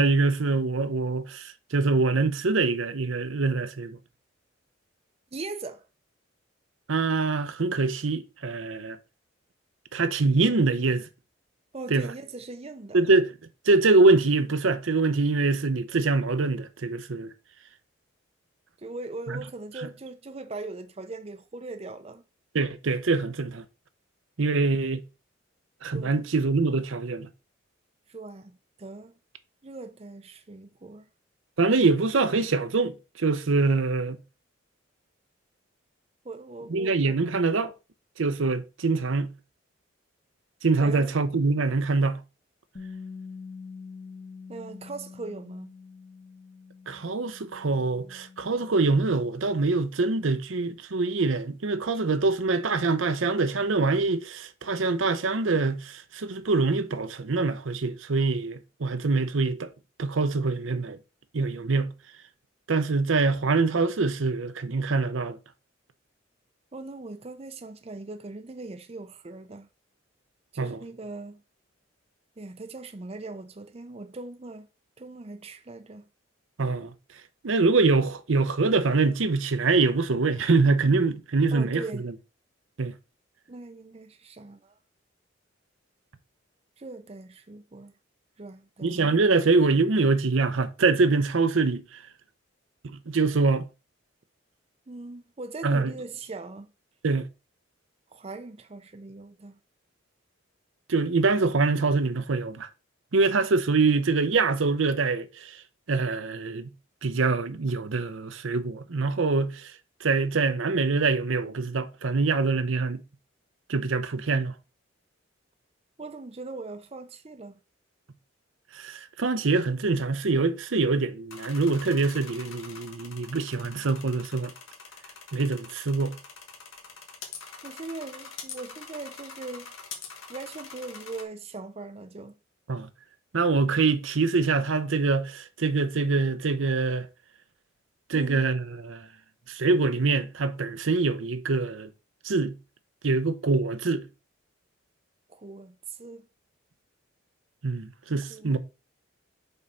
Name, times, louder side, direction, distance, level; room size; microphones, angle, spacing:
voice 1, 0.0-4.0 6.9-9.0 9.9-11.1 11.9-12.1 12.9-13.3 13.7-17.3 19.3-19.4 22.5-23.6 24.4-25.0 25.8-27.3 31.6-34.2 36.7-37.7 38.2-39.3 40.6-42.2 46.9-59.7 60.0-61.0 61.3-61.9 62.7-65.4 70.6-70.8 76.6-76.9 77.4-82.1 82.8-82.9 88.8-91.8 92.8-93.7 95.6-95.9 97.0-97.3 100.9-102.7 103.1-105.6 105.9-106.7 107.0-109.7 110.0-113.0 113.7-114.5 118.7-124.5 125.3-126.2 132.7-132.9 133.3-137.1 138.1-139.1 139.5-141.9 142.2-142.6 143.0-144.1 147.6-148.6, right 3 dB, 75° right, 0.7 m, -24 dB
voice 2, 5.3-5.8 11.7-13.0 18.8-22.2 25.9-26.2 28.1-29.1 29.6-31.1 36.2-37.3 40.8-41.2 44.5-45.7 66.7-69.7 70.5-71.4 72.4-74.7 75.0-76.0 81.5-82.1 83.5-84.8 86.8-87.9 88.4-89.4 89.7-90.1 94.9-96.7 98.1-99.6 116.0-117.6 127.6-129.7 130.3-132.3 138.1-138.5 145.3-146.3 148.3-148.6, right 3 dB, 30° right, 0.5 m, -40 dB
Bass guitar, 42.7-49.0, left 5 dB, 50° left, 1.1 m, -45 dB
sound 1, 121.3-131.2, left 5 dB, 90° left, 1.6 m, -44 dB
5.3 x 4.0 x 5.5 m
head